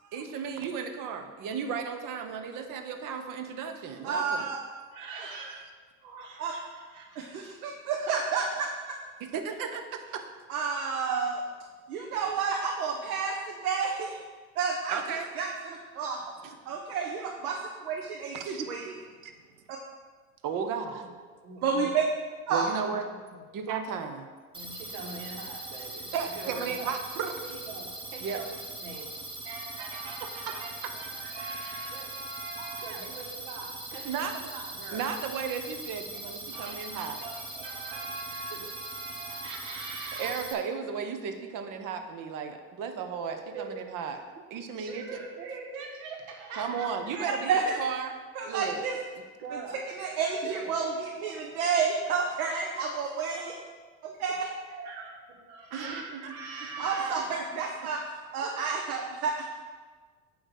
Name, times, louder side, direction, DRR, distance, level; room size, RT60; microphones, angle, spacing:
voice 1, 0.0-4.5 5.1-5.6 9.2-10.2 14.9-15.3 16.4-16.5 18.3-18.6 19.2-19.3 20.4-21.1 22.5-23.0 23.5-24.3 26.1-27.3 28.2-28.4 30.5-30.6 30.8-30.9 32.6-33.1 34.0-34.3 34.9-37.2 40.2-44.2 44.5-45.2 46.6-48.1 48.5-48.9 55.7-56.3, right 6 dB, 45° right, 7 dB, 1.0 m, -35 dB
voice 2, 4.0-4.6 6.4-6.5 7.2-8.7 10.5-11.4 11.9-14.1 14.6-16.2 16.7-17.6 17.8-18.9 19.7-19.8 21.6-22.0 22.5-22.7 47.1-47.8 48.3-49.0 50.0-53.5 54.0-54.4 56.8-58.0 58.3-59.5, right 5 dB, 85° right, 0 dB, 1.0 m, -30 dB
voice 3, 4.9-5.5 6.0-7.8 20.9-21.2 21.4-22.0 22.7-23.5 24.5-26.9 27.4-29.1 29.4-35.1 36.1-40.4 43.2-43.8 44.8-47.2 48.8-48.9 49.4-49.8 50.4-50.8 54.3-54.4 54.7-57.2 58.4-58.8, right 4 dB, 65° right, 1 dB, 1.7 m, -42 dB
sound 1, 24.5-40.5, right 2 dB, 10° right, 1.1 m, -41 dB
8.8 x 3.2 x 6.5 m, 1.5 s
hypercardioid pair, 90°, 43 cm